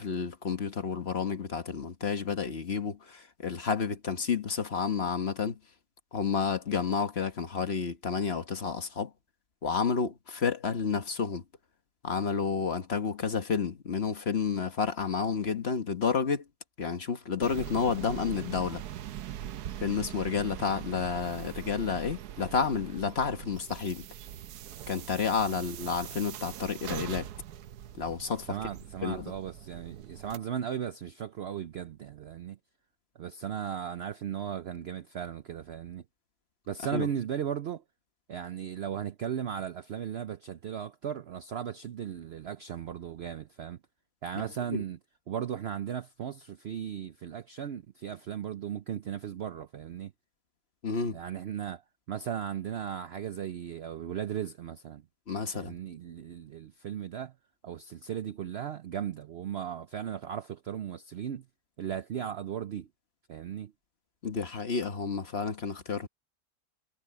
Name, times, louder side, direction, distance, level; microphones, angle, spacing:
voice 1, 0.0-5.6 6.1-9.1 9.6-11.4 12.0-16.4 16.8-18.8 19.8-24.1 24.9-27.3 27.9-28.6 29.0-29.3 36.9-37.1 44.3-44.4 44.7-44.8 50.8-51.2 55.3-55.7 64.2-66.1, left 6 dB, 45° left, 1.3 m, -30 dB
sound 1, 17.4-30.4, right 11 dB, 80° right, 1.2 m, -42 dB
voice 2, 28.5-32.6 33.2-36.0 36.7-37.8 38.3-43.8 44.2-45.0 45.3-50.1 51.1-51.8 52.1-55.0 55.5-57.3 57.6-61.5 61.8-62.9 63.3-63.7, right 9 dB, 60° right, 0.6 m, -36 dB
omnidirectional pair, 1.7 m